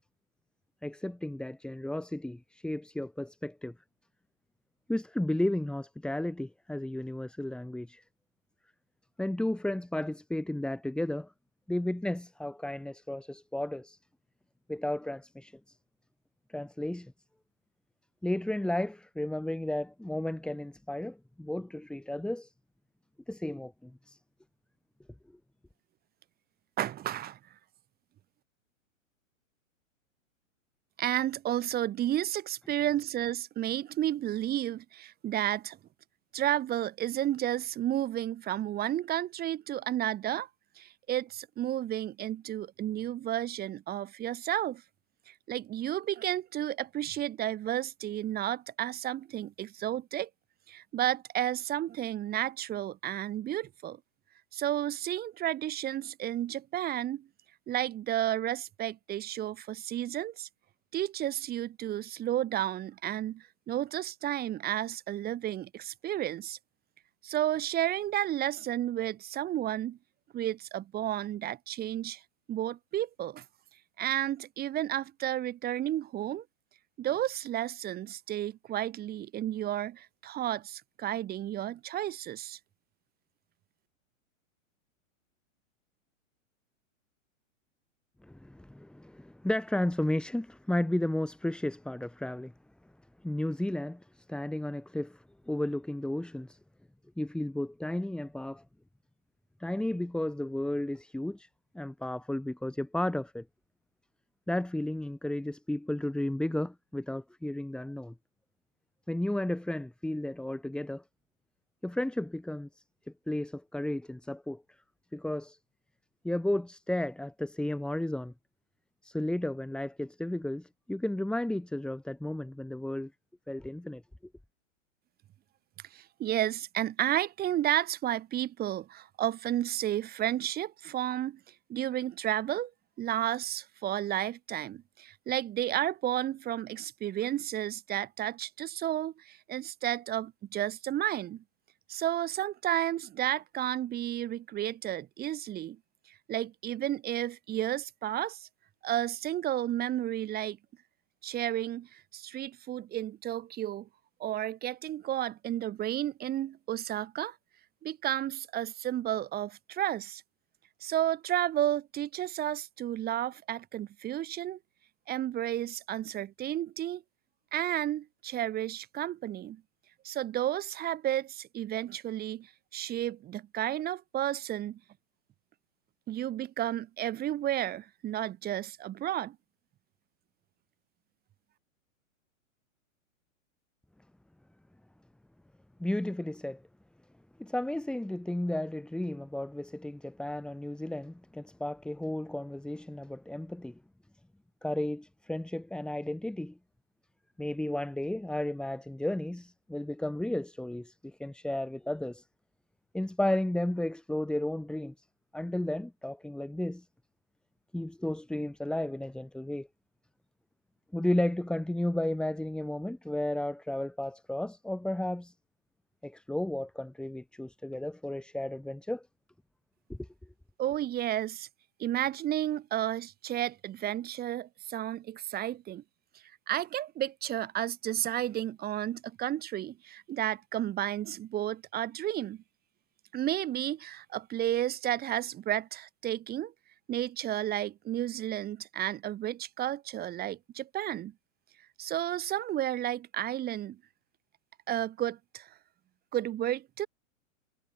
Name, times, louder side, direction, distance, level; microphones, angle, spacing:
voice 1, 0.8-3.7 4.9-8.0 9.2-11.3 11.7-14.0 14.7-15.8 16.5-17.1 18.2-22.5 23.3-24.2 88.2-92.5 93.2-96.6 97.2-98.6 99.6-101.5 101.7-103.4 104.5-108.1 109.1-111.0 111.8-112.8 113.3-114.6 115.1-115.6 116.2-118.3 119.0-123.1 123.5-124.0 185.8-186.6 187.4-193.8 194.6-196.6 197.4-202.2 202.9-205.0 205.3-206.9 207.7-209.7 210.9-215.3 216.0-219.1 219.9-220.1, left 1 dB, ahead, 6.3 m, -33 dB
voice 2, 26.8-27.4 31.0-35.8 36.3-40.5 40.8-44.8 45.3-50.3 50.7-54.0 54.5-57.3 57.7-60.5 60.9-66.6 67.2-70.0 70.3-72.2 72.5-73.4 74.0-76.4 77.0-82.6 125.9-131.4 131.7-132.7 133.0-141.4 141.9-145.8 146.3-148.5 148.8-150.6 151.2-153.9 154.2-157.4 157.8-160.2 160.8-164.6 165.1-167.0 167.5-169.6 170.0-174.8 176.1-179.4 220.6-221.5 221.8-225.8 226.5-232.4 233.1-236.5 236.9-241.1 241.8-243.8 244.7-245.5 246.1-246.9, right 12 dB, 25° right, 5.6 m, -32 dB
hypercardioid pair, 145°, 40 cm